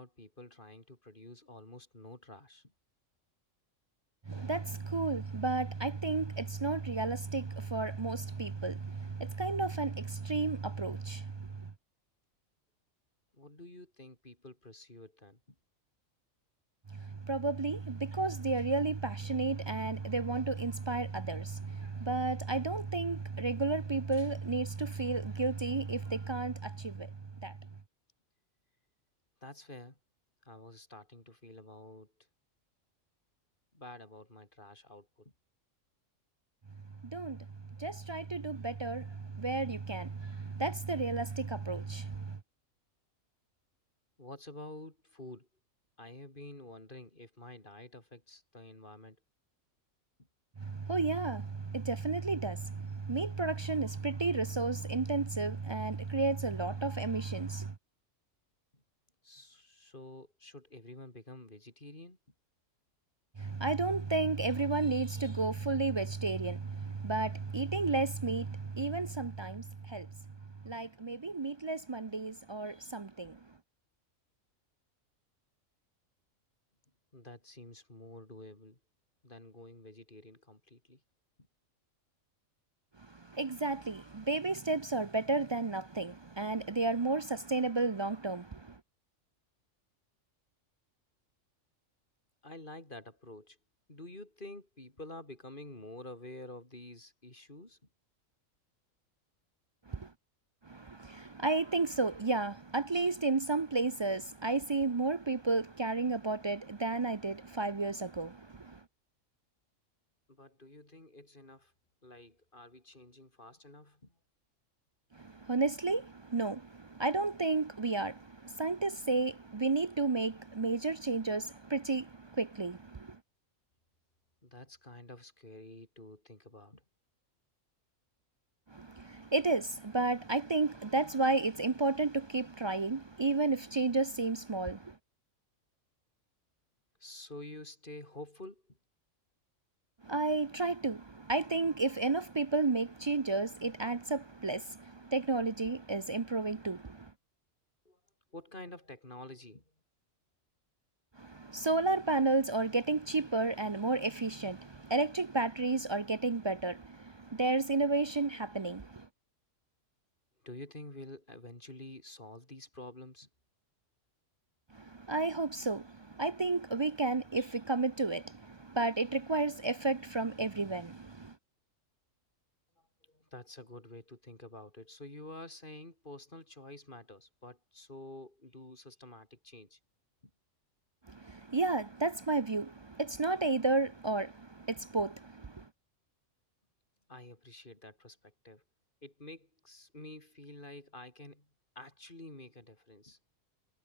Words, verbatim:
About people trying to produce almost no trash. That's cool, but I think it's not realistic for most people. It's kind of an extreme approach. What do you think people pursue it then? Probably because they are really passionate and they want to inspire others. But I don't think regular people needs to feel guilty if they can't achieve it. That. That's fair. I was starting to feel about bad about my trash output. Don't. Just try to do better where you can. That's the realistic approach. What's about food? I have been wondering if my diet affects the environment. Oh, yeah, it definitely does. Meat production is pretty resource intensive and creates a lot of emissions. So, should everyone become vegetarian? I don't think everyone needs to go fully vegetarian, but eating less meat even sometimes helps, like maybe meatless Mondays or something. That seems more doable than going vegetarian completely. Exactly, baby steps are better than nothing and they are more sustainable long term. I like that approach. Do you think people are becoming more aware of these issues? I think so, yeah. At least in some places, I see more people caring about it than I did five years ago. But do you think it's enough? Like, are we changing fast enough? Honestly, no. I don't think we are. Scientists say we need to make major changes pretty quickly. That's kind of scary to think about. It is, but I think that's why it's important to keep trying, even if changes seem small. So you stay hopeful? I try to. I think if enough people make changes, it adds up less. Technology is improving too. What kind of technology? Solar panels are getting cheaper and more efficient. Electric batteries are getting better. There's innovation happening. Do you think we'll eventually solve these problems? I hope so. I think we can if we commit to it, but it requires effort from everyone. That's a good way to think about it. So you are saying personal choice matters, but so do systematic change. Yeah, that's my view. It's not either or, it's both. I appreciate that perspective. It makes me feel like I can actually make a difference.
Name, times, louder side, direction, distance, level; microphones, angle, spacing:
voice 1, 0.0-2.7 13.3-15.4 29.4-30.0 30.4-32.1 33.7-35.3 44.2-45.5 46.0-49.2 58.7-58.8 59.2-62.2 77.1-78.8 79.2-81.0 92.4-93.6 93.9-97.8 110.3-111.7 112.0-114.1 124.4-126.8 137.0-138.8 147.8-148.0 148.3-149.7 160.4-163.3 173.1-179.8 187.1-188.6 189.0-191.5 191.7-193.2, left 2 dB, 40° left, 4.9 m, -49 dB
voice 2, 4.3-11.7 16.9-27.6 37.0-37.5 37.8-42.4 50.6-57.7 63.4-70.1 70.6-73.5 83.0-88.8 99.9-100.1 100.6-108.8 115.1-123.2 128.7-135.0 140.0-147.1 151.1-159.1 164.7-171.4 181.1-185.7, right 3 dB, 40° right, 0.4 m, -32 dB
omnidirectional pair, 1.4 m